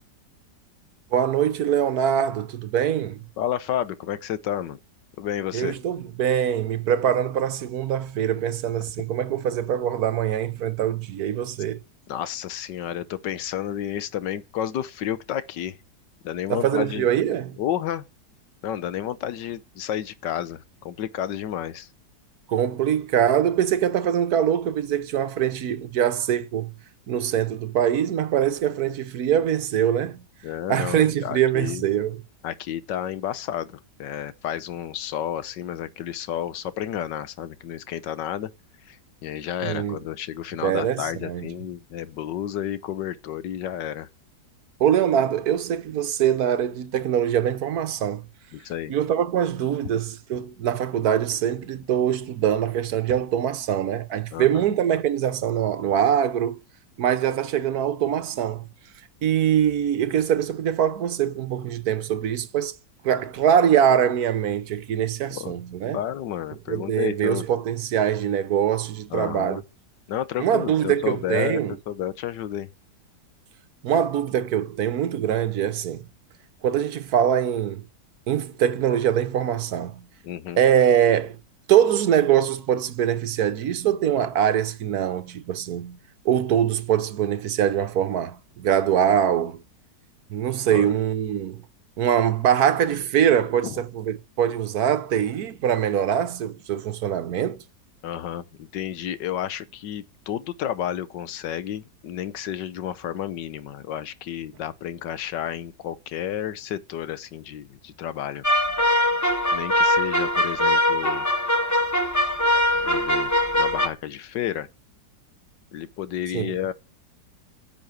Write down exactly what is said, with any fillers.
Boa noite, Leonardo. Tudo bem? Fala, Fábio, como é que você tá, mano? Tudo bem, e Eu você? estou bem, me preparando para a segunda-feira, pensando assim, como é que eu vou fazer para acordar amanhã e enfrentar o dia? E você? Nossa senhora, eu tô pensando nisso também por causa do frio que tá aqui. Dá nem Tá fazendo frio vontade. aí? É? Porra! Não, dá nem vontade de, de sair de casa. Complicado demais. Complicado. Eu pensei que ia estar fazendo calor, que eu ouvi dizer que tinha uma frente de ar seco no centro do país, mas parece que a frente fria venceu, né? É, A não, frente fria aqui, venceu. aqui tá embaçado. É, faz um sol assim, mas aquele sol só pra enganar, sabe? Que não esquenta nada. E aí já era. Hum, Quando chega o final da tarde, interessante. assim, é blusa e cobertor e já era. Ô, Leonardo, eu sei que você é da área de tecnologia da informação. Isso E aí. eu estava com as dúvidas, que eu, na faculdade eu sempre estou estudando a questão de automação, né? A gente vê Aham. muita mecanização no, no agro, mas já está chegando a automação. E eu queria saber se eu podia falar com você por um pouco de tempo sobre isso, para clarear a minha mente aqui nesse Pô, assunto, né? claro, mano. Eu Pergunta poder aí que ver os eu. potenciais de negócio, de Aham. trabalho. Não, Uma tranquilo. Se eu dúvida que eu souber, se eu tenho, souber, eu te ajudo aí. uma dúvida que eu tenho muito grande é assim, quando a gente fala em, em tecnologia da informação, Uhum. É, todos os negócios podem se beneficiar disso ou tem uma- áreas que não, tipo assim, ou todos podem se beneficiar de uma forma gradual, não sei, Ó, um, uma barraca de feira pode se aprove- pode usar a T I para melhorar seu, seu funcionamento? aham, entendi. Eu acho que todo trabalho consegue, nem que seja de uma forma mínima. Eu acho que dá para encaixar em qualquer setor assim de, de trabalho. Nem que seja, por exemplo, vamos ver, uma barraca de feira, ele Sim. poderia.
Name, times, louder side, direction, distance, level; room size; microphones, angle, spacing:
voice 1, 1.1-3.2 5.5-11.8 16.5-17.6 22.5-26.7 27.1-30.2 30.7-32.2 39.6-40.0 40.6-41.5 44.8-48.2 48.9-56.6 57.0-58.7 59.2-62.7 63.0-66.0 66.7-69.6 70.4-71.8 73.8-76.0 76.6-77.8 78.3-80.1 80.6-81.4 81.7-86.0 86.2-89.6 90.3-91.6 92.0-97.6 116.3-116.6, right 9 dB, 65° right, 1.3 m, -23 dB
voice 2, 3.4-4.8 5.2-5.7 12.1-15.8 16.2-17.1 17.6-18.0 18.6-21.9 30.4-31.8 32.4-38.5 38.9-44.1 48.5-48.9 54.3-54.6 65.3-65.5 65.9-67.4 69.1-69.6 70.1-72.7 80.2-80.6 90.7-90.9 93.6-93.8 98.0-108.4 109.5-111.3 112.8-114.7 115.7-116.7, left 10 dB, 85° left, 1.5 m, -31 dB
sound 1, 108.4-113.9, left 1 dB, 15° left, 0.7 m, -22 dB
10.5 x 6.9 x 7.9 m
omnidirectional pair, 1.9 m